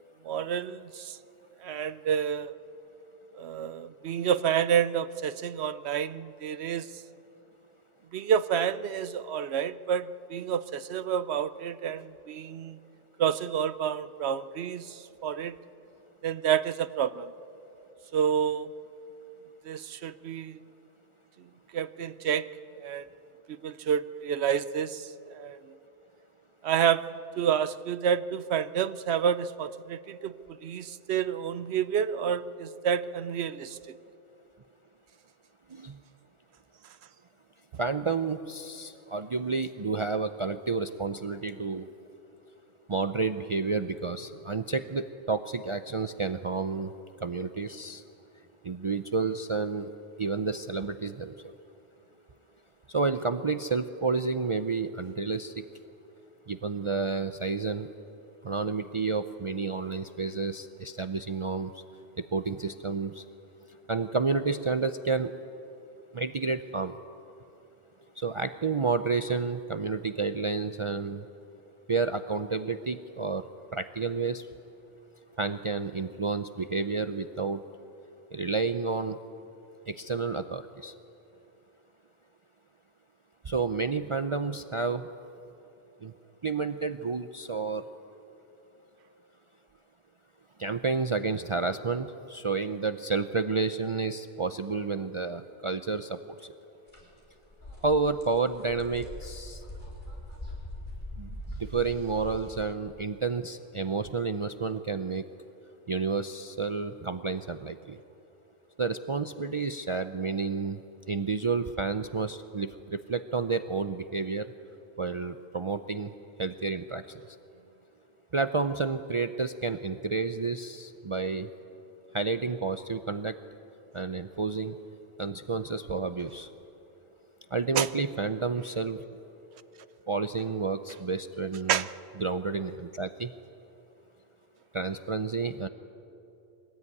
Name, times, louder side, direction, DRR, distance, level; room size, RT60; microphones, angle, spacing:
voice 1, 0.2-1.2 1.6-2.6 3.3-6.9 8.1-12.8 13.2-15.6 16.2-17.3 18.1-18.7 19.6-20.6 21.7-22.5 22.8-23.1 23.5-25.6 26.6-33.8 127.7-127.9 131.7-131.9, right 8 dB, 85° right, 15 dB, 1.0 m, -29 dB
voice 2, 37.8-41.9 42.9-46.9 47.2-48.0 48.6-49.9 50.2-51.5 52.9-55.6 56.5-57.9 58.4-61.7 62.3-63.2 63.9-65.3 66.1-66.9 68.2-71.3 71.9-73.4 73.7-74.5 75.4-77.6 78.3-79.2 79.9-80.9 83.5-85.1 86.0-86.1 86.4-87.8 90.6-96.2 97.8-99.6 101.2-101.3 101.6-105.2 105.9-108.0 108.8-110.8 111.1-114.5 115.0-116.1 116.4-117.0 118.3-121.5 122.1-123.4 123.9-124.8 125.2-126.5 127.5-129.0 130.1-131.8 132.2-133.3 134.7-135.7, right 4 dB, 40° right, 9 dB, 0.5 m, -30 dB
sound 1, 96.9-97.0 97.3-102.4, left 1 dB, 50° left, 4.8 m, -41 dB
23.5 x 18.5 x 9.6 m, 2.8 s
omnidirectional pair, 1.1 m